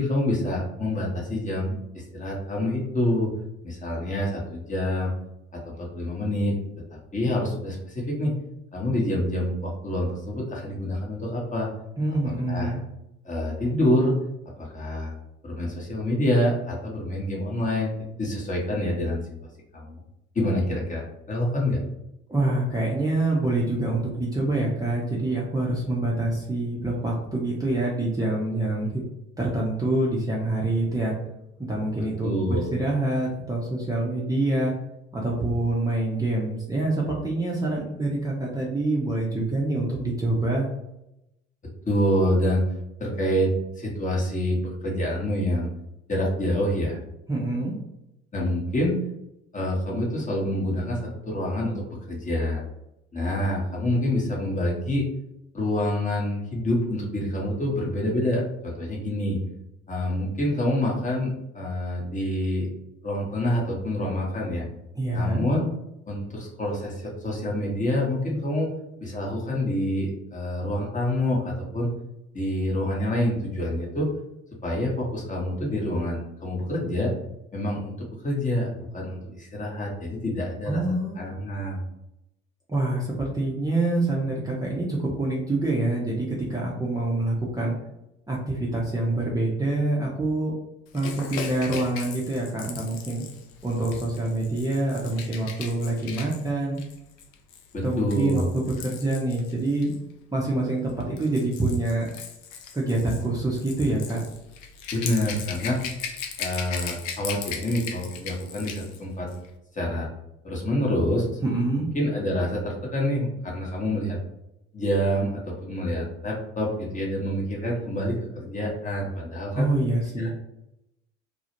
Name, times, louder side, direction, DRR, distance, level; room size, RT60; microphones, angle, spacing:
voice 1, 0.0-3.3 3.6-5.1 5.5-6.6 7.1-8.3 8.7-11.7 12.5-12.8 13.2-14.1 14.6-15.1 15.4-19.2 19.7-20.0 20.3-21.8 32.2-32.7 41.9-42.6 43.0-45.7 46.1-47.0 48.3-49.0 49.5-52.6 53.1-55.1 55.5-59.4 59.9-62.7 63.0-64.6 65.1-65.7 66.1-68.7 69.0-71.9 72.3-74.1 74.6-77.1 77.5-77.9 78.2-80.8 81.2-81.8 97.7-98.5 104.9-105.8 106.4-109.3 109.7-110.1 110.4-111.2 111.9-114.2 114.7-119.7 120.2-120.3, left 1 dB, 25° left, -2 dB, 0.9 m, -27 dB
voice 2, 12.0-12.8 22.3-29.0 29.4-31.1 31.6-34.7 35.1-40.7 47.3-47.8 64.9-65.4 80.7-81.3 82.7-87.8 88.3-90.5 90.9-93.2 93.6-96.8 97.8-99.9 100.3-102.1 102.7-104.2 111.4-111.9 119.5-120.3, right 2 dB, 10° right, -5 dB, 0.6 m, -26 dB
Rattle / Rattle (instrument), 90.9-100.0 100.9-109.0 109.3-109.5, left 7 dB, 65° left, 0.5 m, -38 dB
2.3 x 2.0 x 2.9 m, 0.85 s
hypercardioid pair, 55°, 34 cm